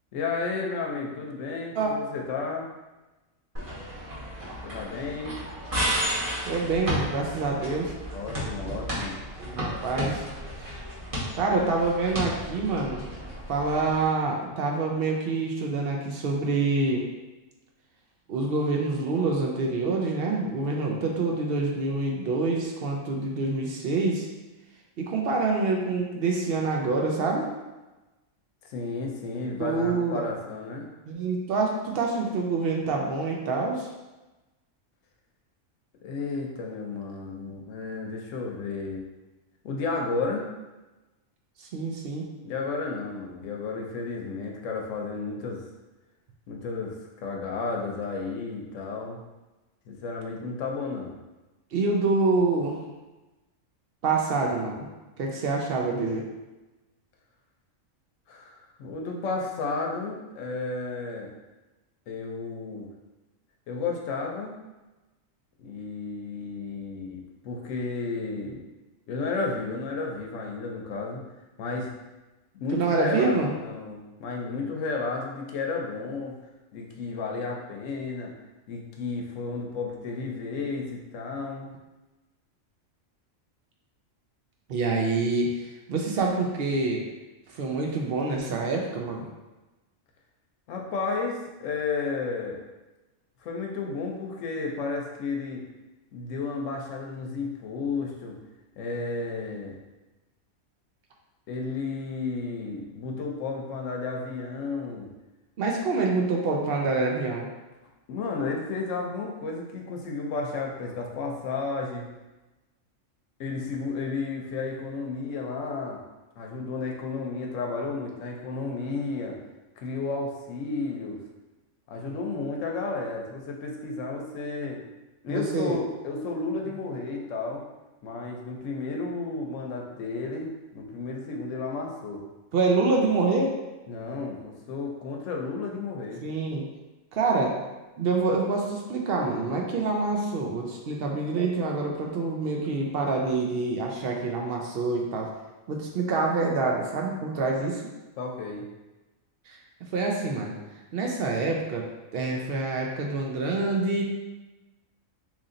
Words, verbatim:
E aí, meu amigo, tudo bem? Como você tá? Você tá bem? Tô bem, graças a Deus. Ótimo, ótimo. Rapaz, cara, eu tava vendo aqui, mano, falar, tava meio que estudando aqui sobre os governos Lula anteriores, né? O governo tanto de dois mil e dois quanto de dois mil e seis, e comparando meio com desse ano agora, sabe? Sim, sim, vai na Tu, comparação, né? tu, acha- tu tá achando que o governo tá bom e tal? Eita, meu mano, é, deixa eu ver. O de agora, Sim, sim. de agora não. De agora, infelizmente, o cara fazendo muitas, muitas cagadas aí e tal. Sinceramente, não tá bom, não. E o do passado, mano? O que é que você achava dele? O do passado, é, eu, eu gostava, e porque eu não era vivo, eu não era vivo ainda, no caso, mas Tu muito não era vivo? relato, não, mas muito relato de que era bom, de que valia a pena, de que foi onde o pobre teve vez e tal. E aí, você sabe por que foi muito bom nessa época, mano? Rapaz, é, foi muito bom porque parece que ele deu uma baixada nos impostos, é, ele botou o pobre para andar de avião. Mas como ele botou o pobre pra andar de avião? Mano, ele fez alguma coisa que conseguiu baixar o preço das passagens, ele, segu- ele fez a economia lá, ajudou na economia, trabalhou muito na economia, criou auxílios, ajudou muito a galera. Se você pesquisar, você. Eu Você, sou, eu sou Lula de morrer e tal, mas no primeiro mandato dele, no primeiro e segundo ele amassou. tu é Lula de morrer? Não, eu sou contra Lula de morrer. Sim. Cara, eu, vou- eu posso te explicar, mano. Não é que ele amassou. Vou te explicar bem direitinho agora pra tu meio que parar de, de achar que ele amassou e tal. Vou te explicar a verdade, sabe? Por trás disso. Tá ok. Foi assim, mano. Nessa época, é, foi a época de uma grande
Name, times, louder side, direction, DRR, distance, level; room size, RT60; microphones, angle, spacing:
voice 1, 0.1-2.7 4.6-5.3 8.1-9.1 28.6-30.9 36.0-39.0 39.6-40.5 42.4-45.6 46.5-49.2 49.9-51.1 58.3-61.3 62.1-62.9 63.7-64.6 65.6-68.6 69.1-71.2 71.6-71.9 72.5-76.4 76.7-78.3 78.7-81.7 90.7-92.6 93.4-95.6 96.1-98.4 98.8-99.8 101.5-105.1 108.1-112.1 113.4-116.0 116.4-119.4 119.8-121.2 121.9-124.8 125.2-127.6 128.0-132.2 133.9-136.2 148.2-148.7, left 4 dB, 70° left, 0 dB, 1.0 m, -32 dB
sound 1, 3.6-14.0, equal, 25° right, 1.0 m, -33 dB
voice 2, 6.5-7.9 8.7-8.8 9.4-10.2 11.3-13.0 13.5-17.0 18.3-24.3 25.0-27.5 29.6-30.2 31.1-33.9 41.6-42.3 51.7-52.8 54.0-54.9 55.2-56.2 72.7-73.5 84.7-85.6 85.9-87.0 87.5-89.3 105.6-107.5 125.3-125.8 132.5-133.5 136.2-136.6 137.1-137.6 138.0-145.3 145.7-147.8 149.5-149.6 149.9-150.5 150.9-151.8 152.1-154.0, right 3 dB, 60° right, 0 dB, 0.6 m, -26 dB
3.0 x 2.6 x 3.7 m, 1.1 s
omnidirectional pair, 1.4 m